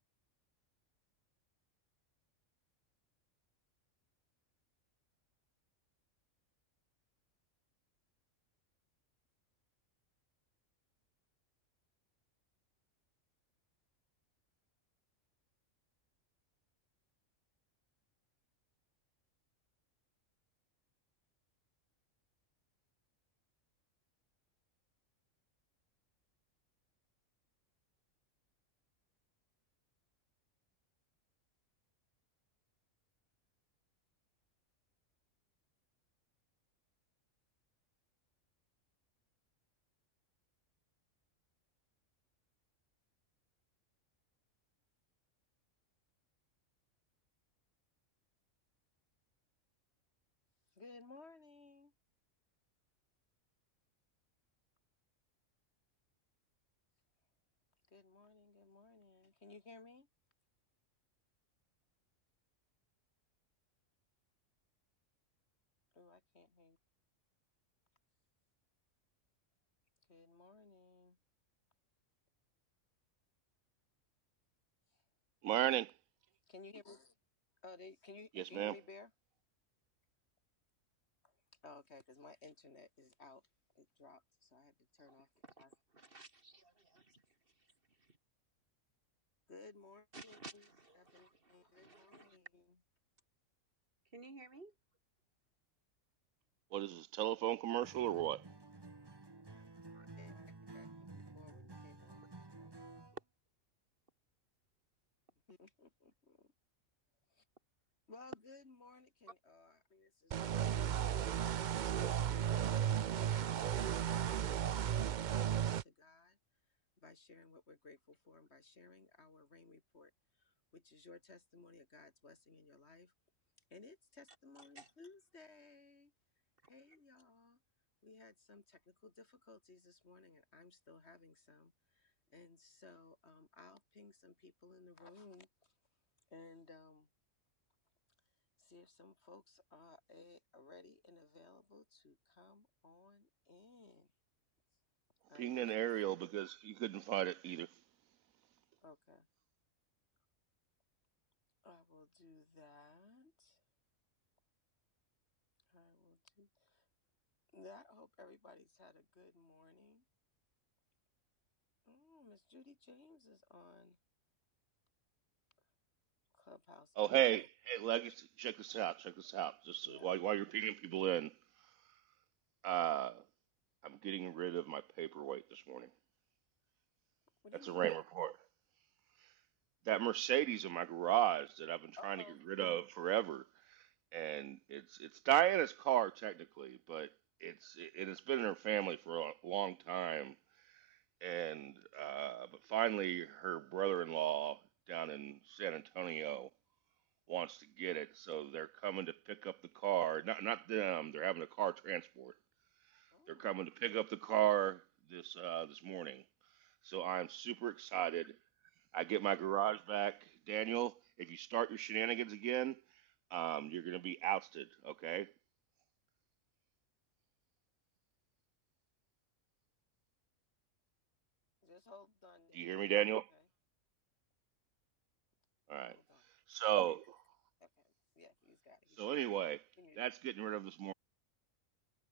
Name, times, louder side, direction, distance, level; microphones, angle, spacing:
voice 1, 50.7-51.9 57.9-60.1 65.9-66.8 70.1-71.2 74.9-75.0 76.5-77.2 77.6-79.1 81.2-81.4 81.6-83.4 83.7-85.3 85.6-85.7 89.5-90.7 90.9-92.8 100.2-102.3 105.5-106.5 107.3-107.4 108.1-116.4 117.0-123.1 123.7-126.1 126.7-127.6 128.0-135.7 136.3-137.1 138.6-144.1 145.3-146.0 148.8-149.3 151.6-153.6 155.7-156.9 157.5-160.0 161.8-164.0 166.3-167.5 169.8-170.1 177.4-177.9 178.2-178.4 182.0-182.4 188.1-188.2 203.1-203.5 221.6-223.5 225.8-226.3 226.9-227.0 227.6-230.1, left 3 dB, 55° left, 2.7 m, -59 dB
voice 2, 75.4-75.9 78.6-78.7 96.7-98.4 145.4-147.7 167.0-168.1 168.4-171.3 172.6-173.2 173.8-175.9 177.6-178.3 179.9-182.2 182.6-183.4 184.1-187.1 187.4-190.3 191.2-194.6 194.9-196.5 197.3-202.3 203.3-204.8 205.1-206.2 206.8-208.2 208.9-212.8 213.3-215.3 222.6-223.2 225.7-226.0 226.5-227.2 229.0-229.6 230.0-230.9, right 13 dB, 85° right, 1.1 m, -36 dB
voice 3, 85.0-85.7 85.9-88.2 90.1-92.4 94.1-94.7 99.9-100.1 103.1-103.2 124.8-124.9, right 3 dB, 45° right, 2.8 m, -56 dB
Acoustic guitar, 97.8-103.2, right 3 dB, 20° right, 1.2 m, -53 dB
sound 1, 110.3-115.8, right 9 dB, 60° right, 0.5 m, -35 dB
omnidirectional pair, 1.4 m